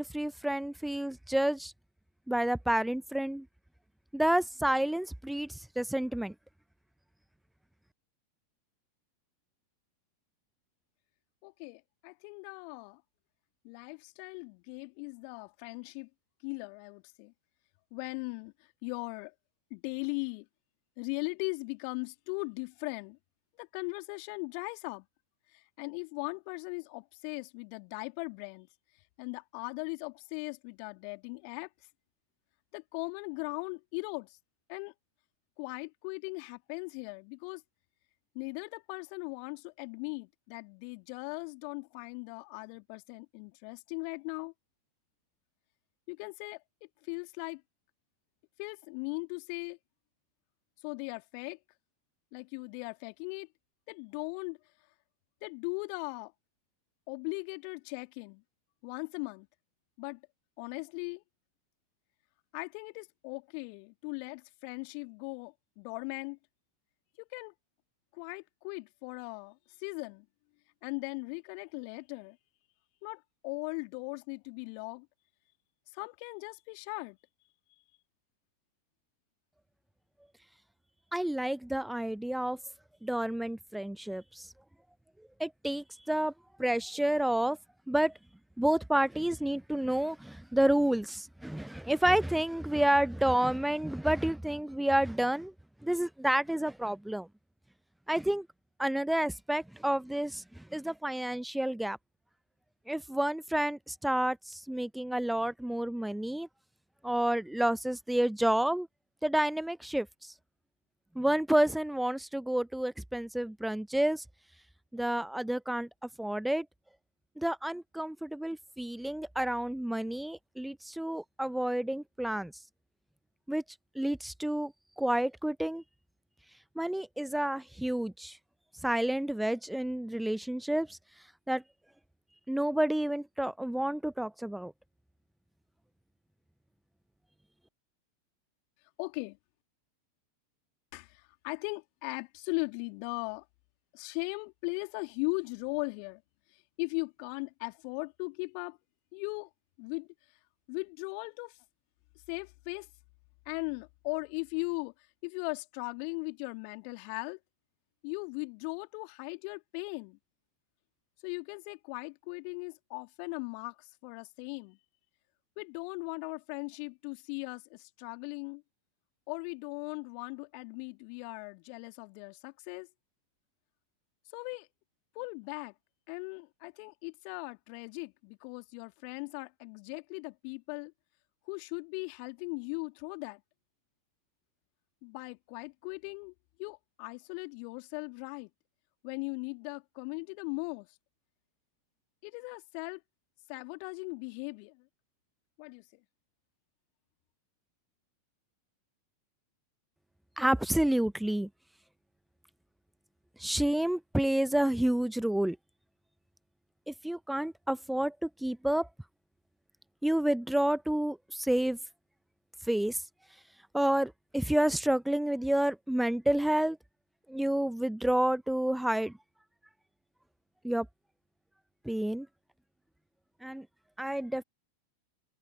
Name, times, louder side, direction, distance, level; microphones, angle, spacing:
voice 1, 0.0-1.7 2.3-3.4 4.1-6.3 81.1-82.6 83.0-84.5 85.4-86.3 86.6-87.6 87.9-88.1 88.6-95.5 95.8-97.3 98.1-98.5 98.8-102.0 102.9-106.5 107.0-108.9 109.2-110.3 111.2-114.2 114.9-115.9 116.2-116.7 117.4-122.6 123.5-123.6 124.0-125.8 126.8-128.4 128.7-131.0 131.5-131.6 132.5-134.7 200.4-201.5 203.4-205.6 206.9-208.9 210.0-211.8 212.6-213.0 213.7-216.8 217.3-219.1 220.6-220.9 221.9-222.3 223.4-223.7 224.0-224.4, right 1 dB, 5° right, 0.6 m, -30 dB
voice 2, 11.4-13.0 13.6-16.1 16.4-17.3 17.9-19.3 19.7-20.5 21.0-23.2 23.6-25.1 25.5-28.7 29.2-31.7 32.7-34.4 34.7-34.9 35.6-37.6 38.3-44.5 46.1-46.6 47.0-47.6 48.6-49.8 50.8-51.6 52.3-53.5 53.9-54.6 55.4-56.3 57.1-58.4 58.8-59.5 60.0-60.2 60.6-61.2 62.5-66.4 67.2-67.5 68.1-70.3 70.8-72.4 73.0-75.1 75.9-77.2 139.0-139.4 140.9-143.4 143.9-146.2 146.5-148.8 149.1-149.5 149.8-150.1 150.7-151.6 152.3-152.9 153.5-154.9 155.2-157.4 158.0-160.2 161.2-164.8 165.6-168.6 169.3-172.9 174.3-174.7 175.1-175.7 176.1-180.9 181.5-183.4 185.0-186.3 186.6-188.5 189.0-190.9 192.2-193.0 193.5-194.9 195.6-195.8, left 40 dB or more, 45° left, 2.5 m, -39 dB
figure-of-eight pair, 90°, 0 cm